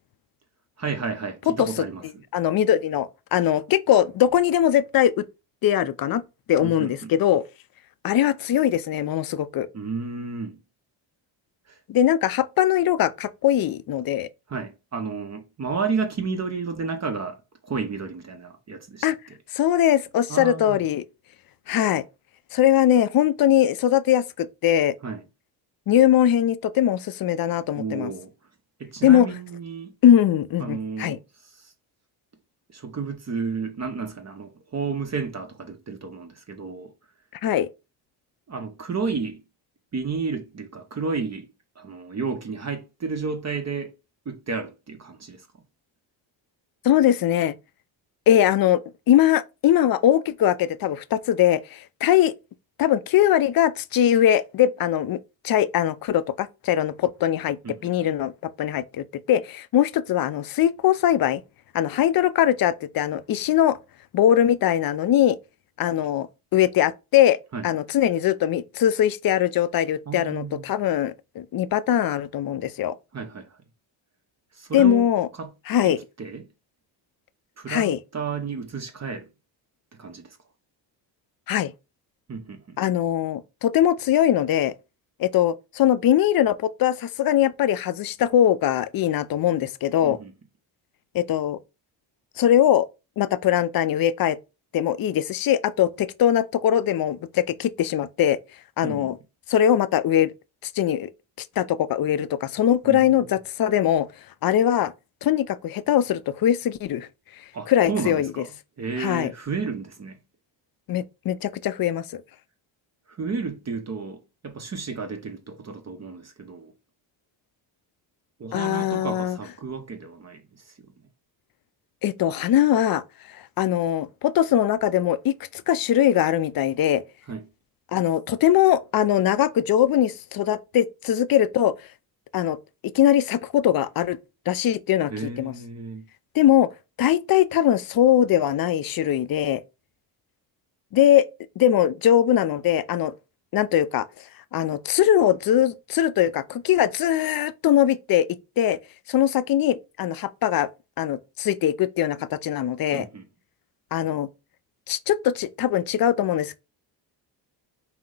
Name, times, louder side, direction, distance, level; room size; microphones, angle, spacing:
voice 1, 0.8-2.0 6.6-7.2 9.7-10.6 11.7-11.8 14.5-19.1 20.3-20.8 25.0-25.2 27.8-28.3 28.8-29.9 30.6-31.7 32.7-36.9 38.5-39.4 39.9-41.5 41.8-43.9 44.3-45.5 57.6-58.1 67.5-67.7 70.1-70.7 73.1-73.6 74.5-75.1 75.4-75.5 75.8-76.5 77.6-79.3 79.9-80.4 82.3-82.8 90.0-90.3 98.8-99.1 102.8-103.3 107.5-108.5 108.8-110.2 113.1-116.7 118.4-120.7 127.3-127.4 135.1-136.1 152.9-153.2, right 5 dB, 35° right, 0.9 m, -32 dB
voice 2, 2.3-5.2 5.6-6.2 6.5-7.4 8.0-9.7 11.9-14.3 19.0-19.2 19.5-21.0 21.7-22.0 22.5-24.9 25.9-28.1 29.0-29.3 30.0-31.2 37.4-37.7 46.8-47.5 48.3-48.8 49.1-52.3 52.8-55.2 55.4-57.6 57.8-61.4 61.7-63.8 64.1-65.4 65.8-66.3 66.5-67.4 67.6-72.9 74.7-75.3 75.7-76.0 77.7-78.0 81.5-81.7 82.8-84.7 85.2-90.2 91.1-91.6 92.4-92.9 93.2-94.4 94.7-98.4 98.8-99.2 99.5-100.3 100.7-101.1 101.6-104.1 104.4-104.9 105.2-107.1 107.7-108.3 109.0-109.3 110.9-112.2 118.5-119.4 122.0-123.0 123.3-127.0 127.9-131.7 132.3-132.6 132.9-134.2 134.5-135.1 135.4-135.5 136.3-136.7 137.0-139.6 140.9-141.3 141.6-143.1 143.5-144.1 144.5-148.3 148.6-148.8 149.1-150.7 151.0-153.1 153.9-154.3 154.9-156.6, left 11 dB, 45° left, 0.5 m, -21 dB
5.8 x 2.2 x 3.8 m
supercardioid pair, 75°, 48 cm